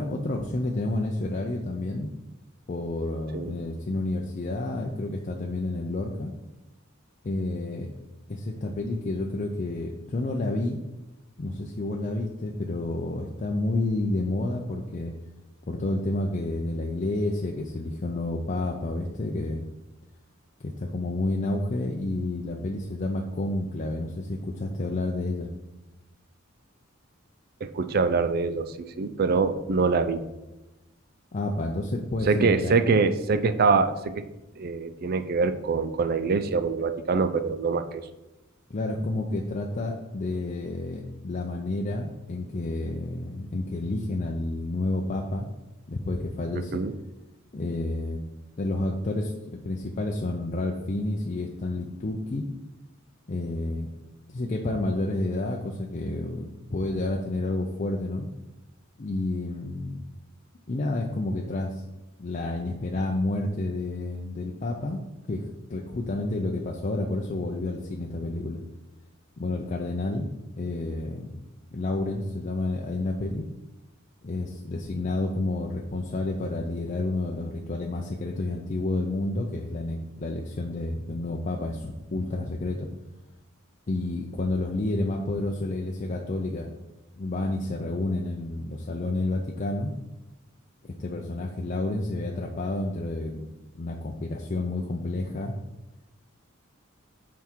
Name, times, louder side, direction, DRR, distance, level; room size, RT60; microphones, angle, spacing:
voice 1, 0.0-2.1 2.7-6.3 7.2-7.9 8.3-10.8 11.4-15.1 15.7-19.7 20.6-25.5 31.3-32.8 38.7-45.5 45.9-46.8 47.5-48.2 48.6-52.5 53.3-53.9 54.3-58.3 59.0-60.0 60.7-61.8 62.2-65.0 65.3-68.6 69.4-70.3 70.6-71.4 71.7-73.5 74.2-82.9 83.9-86.7 87.2-89.9 90.8-93.5 93.7-95.5, left 2 dB, 40° left, 1 dB, 0.5 m, -30 dB
voice 2, 27.6-30.2 32.3-34.2 34.6-38.0 46.7-46.9, right 4 dB, 50° right, 11 dB, 0.4 m, -24 dB
5.8 x 4.7 x 4.4 m, 1.0 s
head